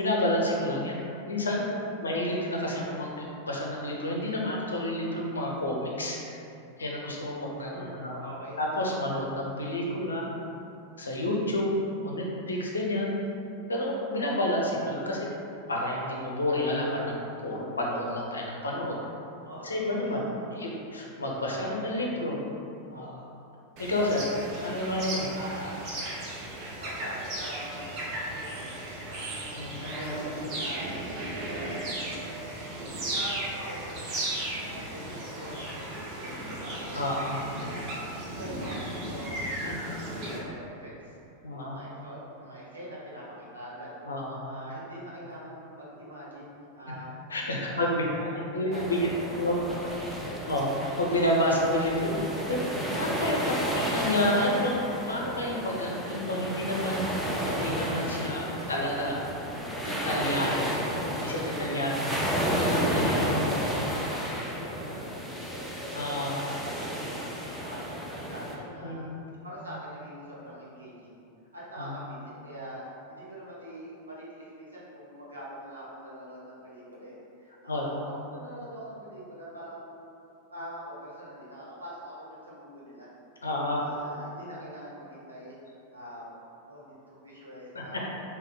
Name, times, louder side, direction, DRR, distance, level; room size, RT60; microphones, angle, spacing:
voice 1, 0.0-1.7 2.0-3.1 3.4-6.2 6.8-8.2 8.6-10.3 11.0-11.7 12.0-13.1 13.7-15.3 15.7-19.0 19.6-20.2 20.5-22.4 22.9-23.1 23.8-24.2 24.6-25.3 29.5-29.9 36.9-37.4 39.6-39.7 41.4-41.7 44.1-44.4 47.3-48.0 48.5-49.0 49.4-49.7 50.5-50.7 51.0-52.2 52.5-52.6 53.0-59.2 59.8-60.7 61.1-62.1 62.5-63.4 65.9-66.4 68.8-69.0 71.8-71.9 77.7-77.8 83.4-83.8 87.7-87.8, left 1 dB, 75° left, -2 dB, 0.6 m, -29 dB
voice 2, 7.7-8.6 19.4-20.2 22.9-23.3 25.3-29.2 29.5-31.8 32.2-32.5 33.1-35.7 35.9-37.0 37.6-41.2 41.5-44.0 44.2-47.1 47.5-50.5 53.6-54.1 60.2-60.7 62.9-65.9 66.3-69.0 69.4-71.2 71.5-78.0 78.3-83.1 83.7-85.5 85.9-88.1, equal, 75° right, -7 dB, 1.0 m, -44 dB
sound 1, 23.8-40.4, right 1 dB, 40° right, 0.7 m, -36 dB
sound 2, 48.7-68.6, equal, 5° left, 0.5 m, -32 dB
3.6 x 2.3 x 3.7 m, 2.7 s
figure-of-eight pair, 90°, 0 cm